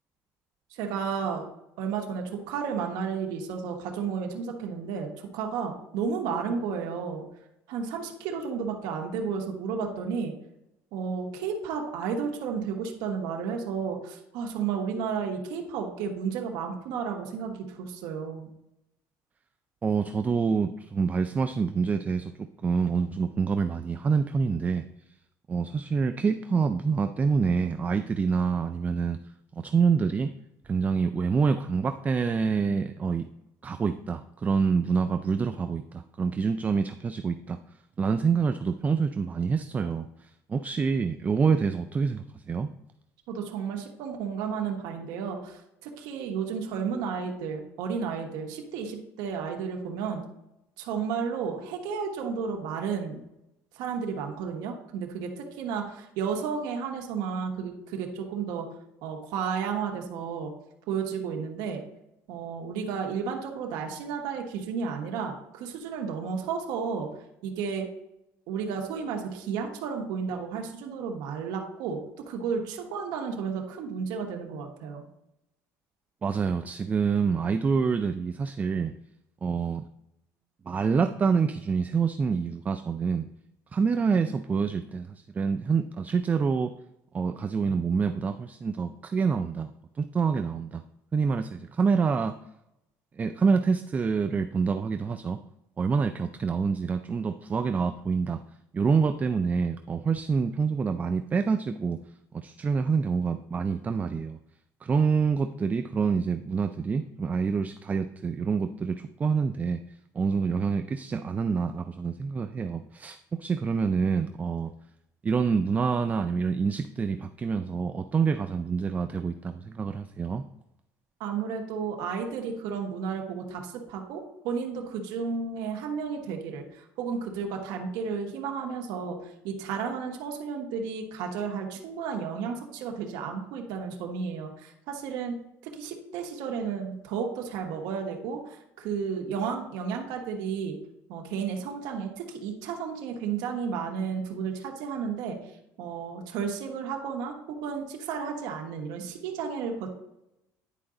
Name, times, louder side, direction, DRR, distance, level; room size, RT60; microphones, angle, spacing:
voice 1, 0.7-1.5 1.8-7.2 7.7-10.3 10.9-18.5 43.3-50.2 50.8-53.2 53.7-58.7 59.0-60.5 60.9-61.8 62.3-67.1 67.4-67.9 68.5-75.1 121.2-140.7 141.1-145.4 145.8-147.3 147.6-149.9, right 6 dB, 80° right, 1 dB, 1.3 m, -32 dB
voice 2, 19.8-24.8 25.5-29.2 29.6-30.3 30.7-33.3 33.6-37.6 38.0-42.7 76.2-78.9 79.4-79.8 80.7-83.3 83.7-85.1 85.3-86.7 87.1-89.7 90.0-90.8 91.1-92.4 93.2-95.4 95.8-98.4 98.7-102.0 102.3-104.4 104.8-109.8 110.2-114.7 115.2-120.4, right 5 dB, 25° right, 9 dB, 0.3 m, -27 dB
9.9 x 4.8 x 3.8 m, 0.85 s
cardioid pair, 120°, 7 cm